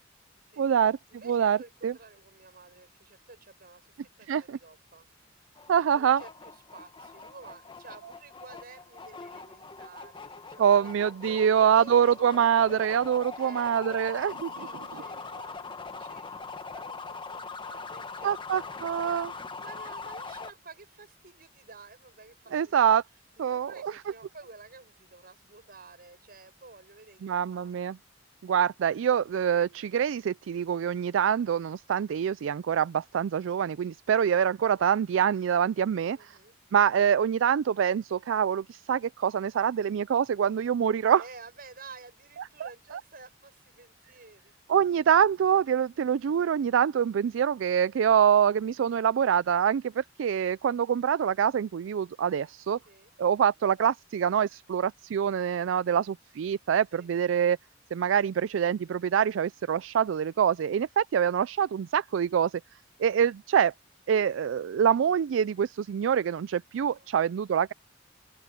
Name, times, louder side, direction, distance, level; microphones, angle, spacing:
voice 1, 0.6-1.0 1.2-1.9 4.3-4.6 5.7-6.2 10.6-15.0 18.2-19.3 22.5-23.0 23.4-24.0 27.2-28.0 28.4-36.4 36.7-41.2 42.6-42.7 44.7-52.8 53.2-57.6 57.9-62.5 63.0-63.7 64.1-67.7, right 8 dB, 70° right, 0.3 m, -25 dB
voice 2, 1.1-5.1 5.5-5.6 5.9-12.2 13.4-23.0 23.5-27.7 36.2-36.6 41.1-44.5 52.9-53.1 56.9-57.1 67.0-67.3, right 4 dB, 50° right, 7.2 m, -51 dB
sound 1, 5.5-20.5, left 4 dB, 25° left, 1.2 m, -42 dB
head